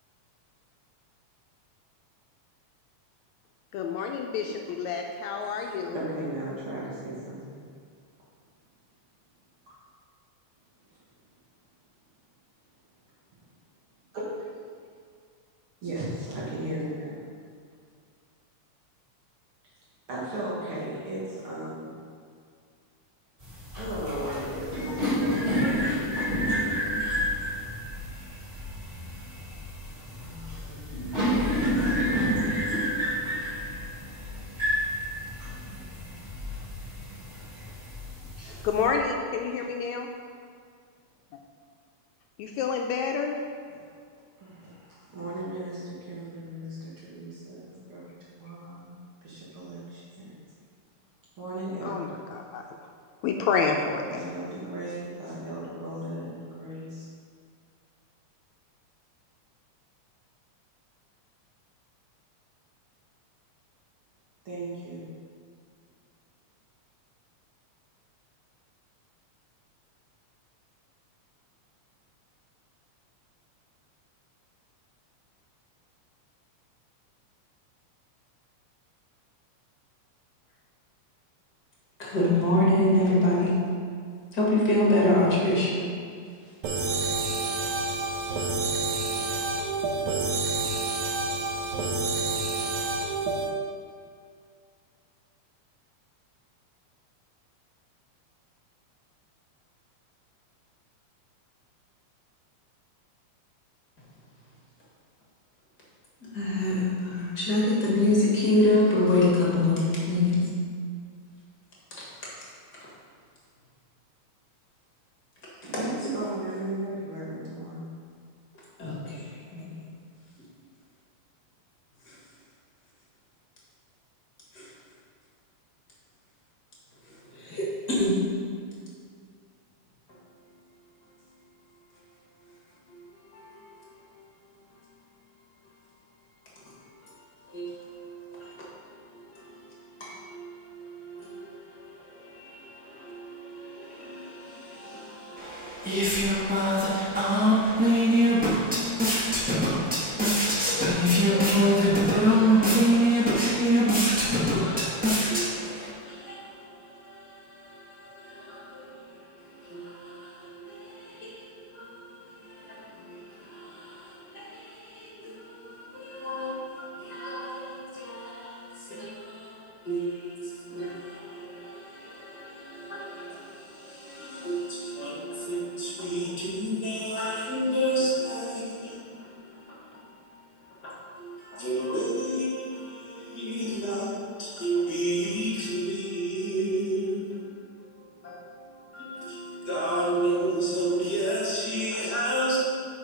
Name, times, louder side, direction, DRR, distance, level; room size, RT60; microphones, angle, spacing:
voice 1, 3.7-6.0 38.6-40.1 42.4-43.4 51.8-52.6 53.2-54.2, left 5 dB, 80° left, 3 dB, 1.8 m, -29 dB
voice 2, 5.7-7.6 14.1-14.7 15.8-17.2 20.1-22.0 23.8-27.1 30.2-31.1 35.4-36.6 37.4-37.7 39.5-39.6 43.7-43.8 44.4-48.9 49.2-50.3 51.4-52.1 54.0-57.1 64.5-65.1 115.6-117.8, right 1 dB, 50° right, -6 dB, 2.2 m, -36 dB
sound 1, 23.4-38.9, equal, 25° right, 2.1 m, -30 dB
voice 3, 82.0-83.5 84.3-85.8 106.3-110.4 115.6-115.7 118.8-119.7 122.1-122.2 124.5-124.7 127.3-128.2 133.3-133.6 133.8-133.9 137.5-138.7 139.3-139.5 140.0-146.7 147.7-149.3 149.6-150.0 150.4-153.6 154.1-180.0 180.8-187.3 188.2-192.6, left 1 dB, 35° left, -6 dB, 2.2 m, -29 dB
sound 2, 86.6-93.5, right 3 dB, 80° right, 2.2 m, -28 dB
sound 3, 145.4-155.9, equal, 5° right, 0.7 m, -23 dB
8.9 x 5.5 x 5.1 m, 2.1 s
omnidirectional pair, 3.4 m